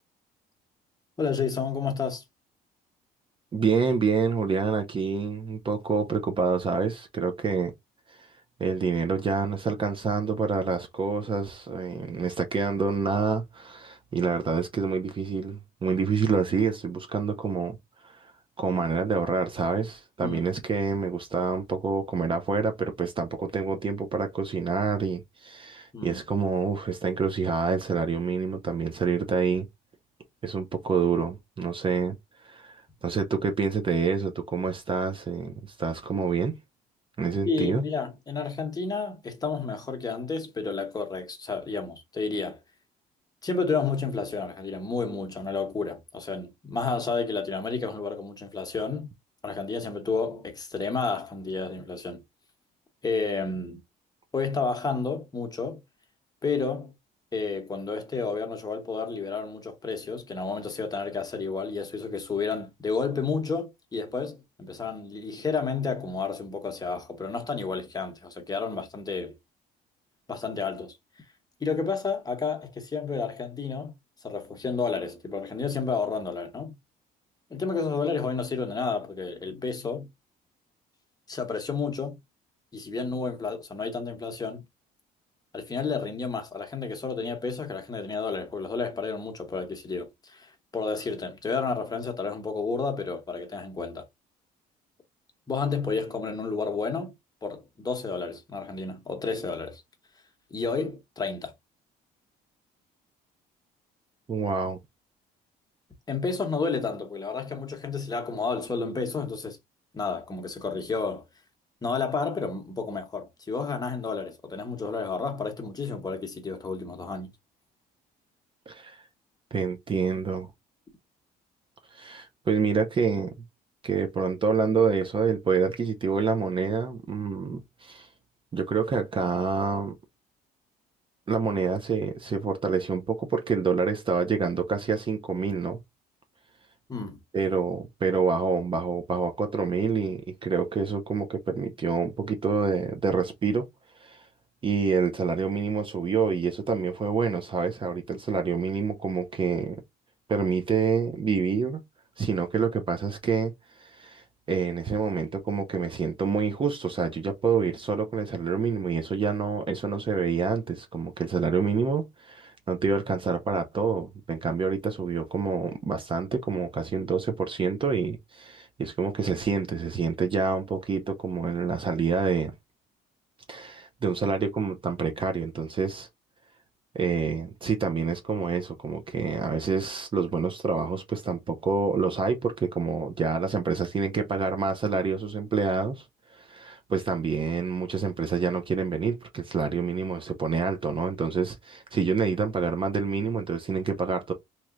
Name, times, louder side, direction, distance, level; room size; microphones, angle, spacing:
voice 1, 1.2-2.2 20.2-20.4 25.9-26.2 37.4-42.6 43.4-49.1 49.4-52.2 53.0-53.8 54.3-55.8 56.4-56.9 57.3-69.3 70.3-71.0 71.6-73.9 74.2-76.7 77.5-80.1 81.3-82.2 82.7-84.7 85.5-94.1 95.5-97.1 97.4-99.8 100.5-101.5 106.1-109.6 109.9-111.3 111.8-117.3 136.9-137.2, left 4 dB, 25° left, 0.9 m, -31 dB
voice 2, 3.5-7.7 8.2-8.3 8.6-17.8 18.0-18.3 18.6-29.7 30.4-32.1 32.4-36.6 37.2-37.8 104.3-104.8 118.7-119.0 119.5-120.5 121.9-123.3 123.8-128.1 128.5-129.9 131.3-135.8 137.3-143.7 144.0-144.3 144.6-149.8 150.3-151.8 152.2-153.5 153.8-172.5 173.5-176.1 176.9-186.0 186.3-194.3, right 5 dB, 30° right, 0.6 m, -27 dB
3.1 x 2.8 x 2.4 m
cardioid pair, 110°, 17 cm